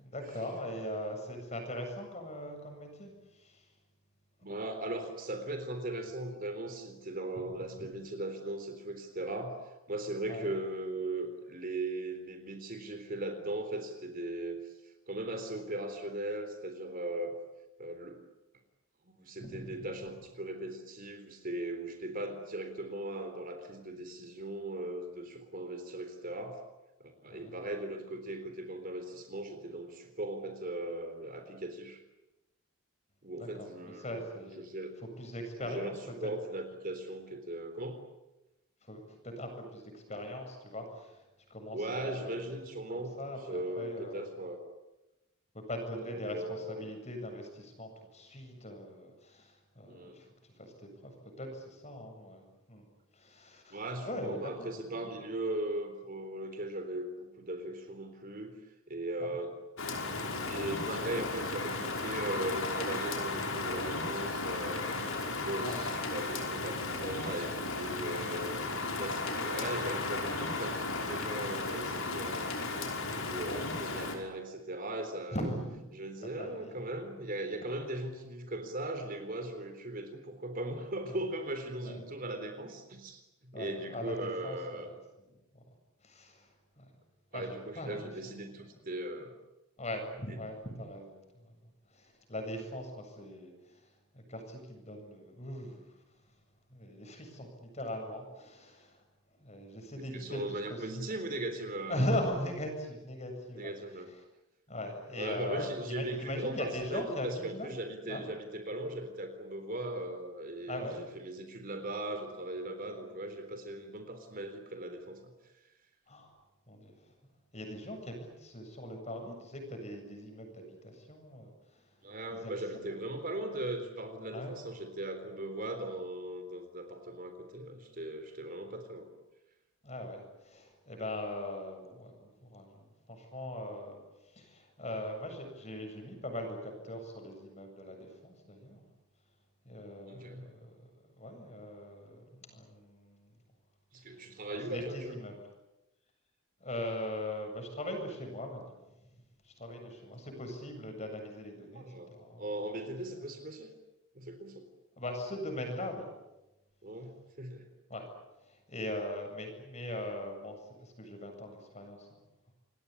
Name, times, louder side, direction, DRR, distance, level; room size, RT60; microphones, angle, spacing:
voice 1, 0.0-3.6 4.4-4.5 7.8-7.9 10.3-10.5 19.4-19.9 27.3-27.5 33.4-34.6 35.0-36.3 38.8-41.2 41.5-42.4 42.9-44.3 45.5-50.3 50.6-52.9 53.1-55.1 59.2-59.4 65.6-65.9 73.4-73.7 75.3-75.8 76.4-76.7 81.1-81.2 81.8-82.0 83.5-84.9 85.5-85.6 86.0-86.5 86.8-86.9 87.3-88.1 88.6-88.7 89.8-91.5 91.9-93.8 94.1-95.9 96.7-99.0 99.4-101.2 101.9-103.7 104.7-107.7 108.1-108.3 110.7-111.0 116.1-116.3 116.7-116.9 117.2-121.8 122.3-122.5 124.3-124.6 129.8-138.8 139.6-140.8 141.1-143.3 144.0-144.2 144.5-145.4 146.6-148.7 149.5-151.8 152.1-152.4 153.1-153.2 155.0-156.1 157.9-158.1 158.5-162.1, left 1 dB, 35° left, 5 dB, 7.8 m, -40 dB
voice 2, 4.4-9.6 9.9-14.7 15.1-17.4 17.8-18.2 19.1-26.6 27.0-32.0 33.2-34.0 34.6-34.9 35.6-35.9 36.2-38.0 41.7-43.2 43.5-44.6 46.0-46.9 49.9-50.2 53.7-58.6 58.9-59.5 60.5-65.1 65.4-72.5 73.3-75.5 75.9-84.9 87.3-89.3 99.9-102.0 103.6-104.1 105.1-110.8 111.2-115.3 122.0-129.1 140.1-140.5 143.9-145.2 151.7-152.1 152.4-153.7 154.2-154.7 156.8-157.6, right 1 dB, 40° right, 7 dB, 3.7 m, -39 dB
Rain, 59.8-74.2, left 3 dB, 75° left, 5.5 m, -35 dB
28.5 x 21.0 x 10.0 m, 0.98 s
head